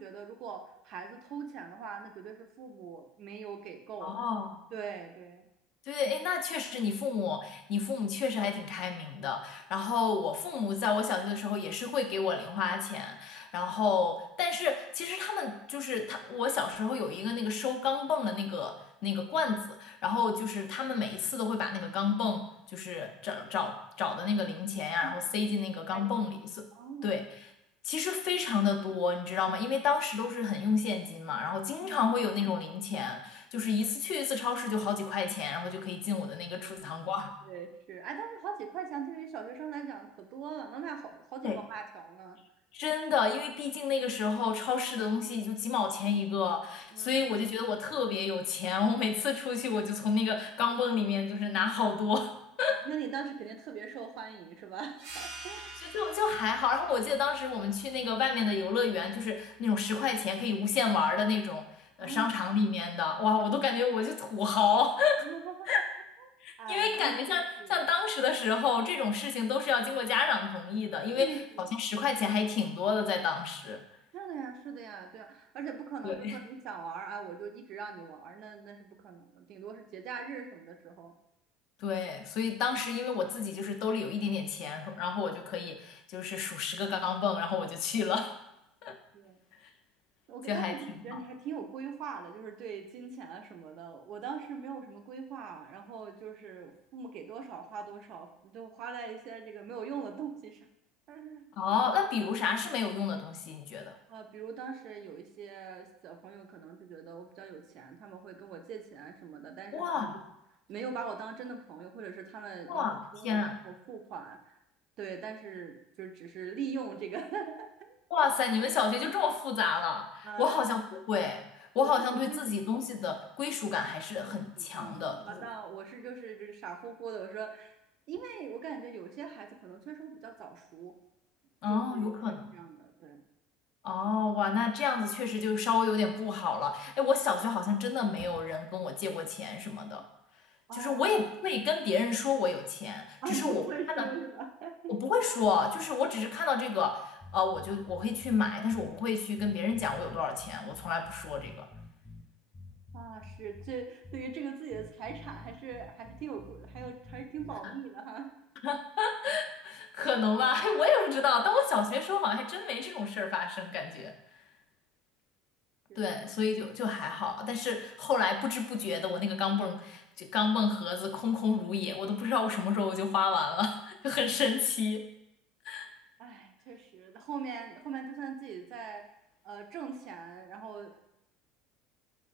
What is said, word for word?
觉得如果孩子偷钱的话，那绝对是父母没有给够。哦，对对。对，哎，那确实，你父母，你父母确实还挺开明的。然后我父母在我小学的时候也是会给我零花钱，然后但是其实他们就是他，我小时候有一个那个收钢镚的那个那个罐子，然后就是他们每一次都会把那个钢镚就是找找找的那个零钱呀，然后塞进那个钢镚里，所哦。对。其实非常的多，你知道吗？因为当时都是很用现金嘛，然后经常会有那种零钱，就是一次去一次超市就好几块钱，然后就可以进我的那个储藏罐儿。对，是，哎，但是好几块钱对于小学生来讲可多了，能买好好几包对，辣条呢。真的，因为毕竟那个时候超市的东西就几毛钱一个，所以我就觉得我特别有钱。我每次出去，我就从那个钢镚里面就是拿好多。那你当时肯定特别受欢迎，是吧？就就还好。然后我记得当时我们去那个外面的游乐园，就是那种十块钱可以无限玩儿的那种呃商嗯。场里面的，哇，我都感觉我就土豪。因哎，为感觉像像当时的时候，这种事情都是要经过家长同意的，因为好像十块钱还挺多的在当时。是的呀，是的呀，对啊，而且不可能说对。你想玩儿啊，我就一直让你玩儿，那那是不可能的，顶多是节假日什么的时候。对，所以当时因为我自己就是兜里有一点点钱，然后我就可以就是数十个钢钢镚，然后我就去了。对。我给，就还但是我感觉你挺好。还挺有规划的，就是对金钱啊什么的。我当时没有什么规划，然后就是父母给多少花多少，就花在一些这个没有用的东西上。哦，那比如啥是没有用的东西？你觉得？呃，比如当时有一些小朋友可能就觉得我比较有钱，他们会跟我借钱什么的，但是他们就哇没有把我当真的朋友，或者是他们要哇，求我给天啊！我付款，对，但是就只是利用这个。哇塞，你们小学就这么复杂了？我好像不会，我好像对自己东西的归属感还是很强的。好像我是就是就是傻乎乎的，我说，因为我感觉有些孩子可能确实比较早熟，就是哦，有可能。是这样的，对。哦，哇，那这样子确实就稍微有点不好了。哎，我小学好像真的没有人跟我借过钱什么的，就是我也哦。不会跟别人说我有钱，啊，只是你不会我看到，说是吧？我不会说，就是我只是看到这个，呃，我就我会去买，但是我不会去跟别人讲我有多少钱，我从来不说这个。啊，是，这对于这个自己的财产还是还是挺有，还有还是挺保密的哈。可能吧，哎，我也不知道，但我小学时候好像还真没这种事儿发生，感觉。是。对，所以就就还好，但是后来不知不觉的，我那个钢镚就钢镚盒子空空如也，我都不知道我什么时候就花完了，就很神奇。哎，确实，后面后面就算自己在呃挣钱，然后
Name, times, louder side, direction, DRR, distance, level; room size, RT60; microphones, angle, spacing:
voice 1, 0.0-4.1 4.7-5.4 25.0-25.1 25.9-26.1 26.7-27.2 31.8-32.1 36.6-36.9 37.4-42.4 46.9-47.2 52.8-55.7 62.0-62.3 65.2-65.8 66.6-67.9 71.2-71.8 74.1-81.1 89.1-89.4 90.3-100.7 101.1-101.5 104.1-110.2 110.7-114.4 115.0-118.0 120.2-120.6 121.8-122.4 124.2-127.8 128.1-130.9 131.7-133.2 140.7-141.0 143.2-145.0 152.9-158.3 165.9-166.1 176.2-179.0 179.4-181.1, right 6 dB, 45° right, 6 dB, 0.3 m, -42 dB
voice 2, 4.0-4.6 5.9-26.6 27.0-27.2 27.8-37.3 41.4-41.6 42.7-52.3 52.6-52.8 55.9-61.7 62.0-65.3 65.7-65.8 66.4-67.4 67.7-73.8 76.0-76.4 81.8-88.3 88.8-89.0 90.5-90.8 91.1-91.2 101.6-103.9 109.7-110.2 112.7-113.6 118.1-125.4 131.6-132.5 133.8-140.0 140.8-143.6 144.0-144.1 144.9-151.7 158.6-164.1 166.0-175.0 175.7-175.9, left 6 dB, 55° left, 5 dB, 0.3 m, -30 dB
sound 1, 55.0-60.1, right 2 dB, 90° right, 0.7 m, -49 dB
sound 2, 147.2-148.4 148.7-148.9 149.4-152.2 152.5-153.7 154.0-154.2 154.7-157.6, left 2 dB, 25° left, 0.7 m, -48 dB
3.2 x 3.0 x 2.4 m, 0.84 s
cardioid pair, 155°, 0 cm